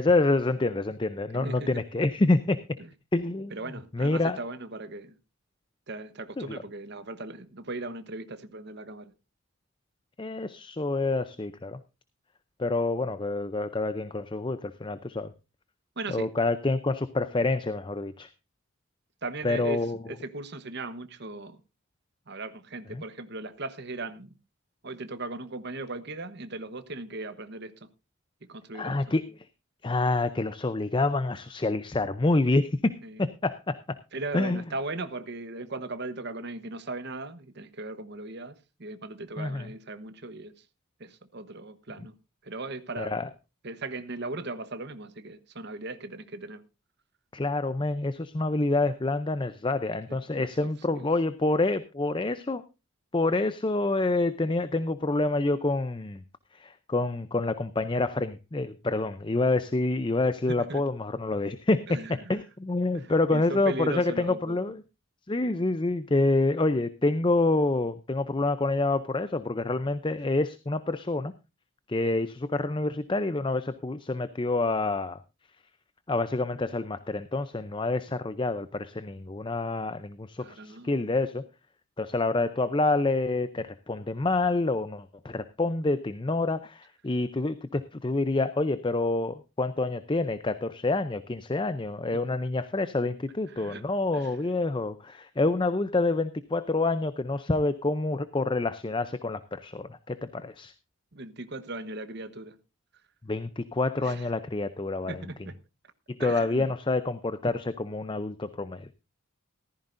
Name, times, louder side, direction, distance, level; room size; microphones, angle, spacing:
voice 1, 0.0-2.6 3.1-3.5 3.9-4.4 6.4-6.6 10.2-11.8 12.6-15.3 16.1-18.3 19.4-20.0 22.9-23.0 28.7-29.3 29.8-33.8 34.3-34.6 39.4-39.7 43.0-43.3 47.3-52.6 53.1-56.2 56.5-62.0 62.3-64.8 65.3-71.3 71.9-75.2 76.1-81.4 82.0-100.7 103.2-105.2 106.1-108.9, left 2 dB, 20° left, 0.5 m, -27 dB
voice 2, 1.3-1.8 2.8-2.9 3.5-5.1 5.9-9.1 16.0-16.4 19.2-21.6 22.3-24.3 24.8-27.9 28.4-29.1 33.0-33.2 34.1-40.5 41.0-42.1 42.4-43.2 43.6-46.6 50.1-50.5 50.9-51.1 60.4-60.8 61.9-62.4 62.9-64.7 80.4-80.9 92.1-92.2 93.5-93.8 94.1-94.4 101.1-102.6 104.0-104.3 105.1-105.5 106.2-106.7, right 2 dB, 50° right, 1.1 m, -38 dB
14.5 x 14.5 x 2.6 m
head